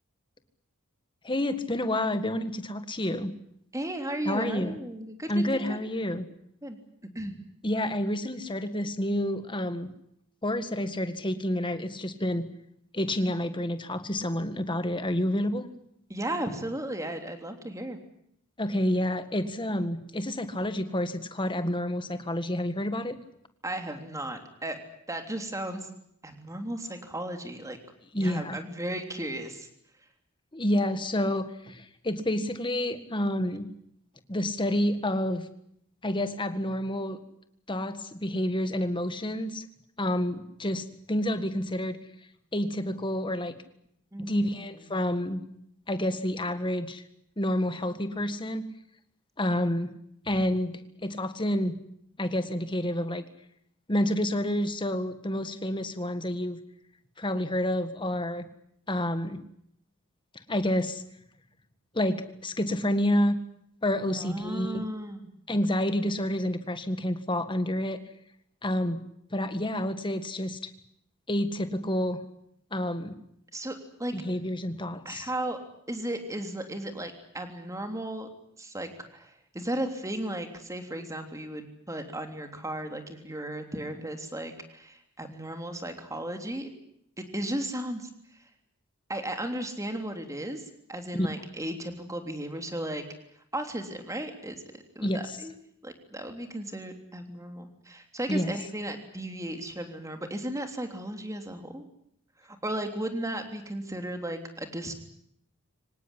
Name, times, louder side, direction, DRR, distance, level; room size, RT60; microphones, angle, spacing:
voice 1, 1.2-3.3 4.2-4.8 5.3-6.3 7.6-9.9 10.4-12.5 12.9-15.7 18.6-23.2 28.1-28.6 30.5-33.7 34.3-35.5 36.0-37.2 37.7-39.6 40.0-42.0 42.5-43.6 44.2-45.4 45.9-47.0 47.4-48.6 49.4-49.9 50.3-51.7 52.2-53.2 53.9-56.6 57.2-58.4 58.9-59.4 60.5-61.0 61.9-63.4 63.8-64.8 65.5-68.0 68.6-69.0 69.3-70.7 71.3-72.2 72.7-73.2 74.1-75.3 91.1-91.3 95.0-95.2 98.3-98.5, left 1 dB, 20° left, 10 dB, 1.8 m, -29 dB
voice 2, 3.7-5.8 6.6-6.8 7.1-7.3 16.1-18.0 23.6-24.8 25.1-25.9 26.2-27.8 28.2-29.7 44.1-45.0 64.1-65.2 73.5-74.2 75.0-75.6 75.9-78.3 78.6-86.7 87.3-88.5 89.1-93.0 93.5-95.5 95.8-101.8 102.4-104.9, right 1 dB, 15° right, 5 dB, 3.2 m, -35 dB
25.0 x 18.5 x 10.0 m, 0.72 s
head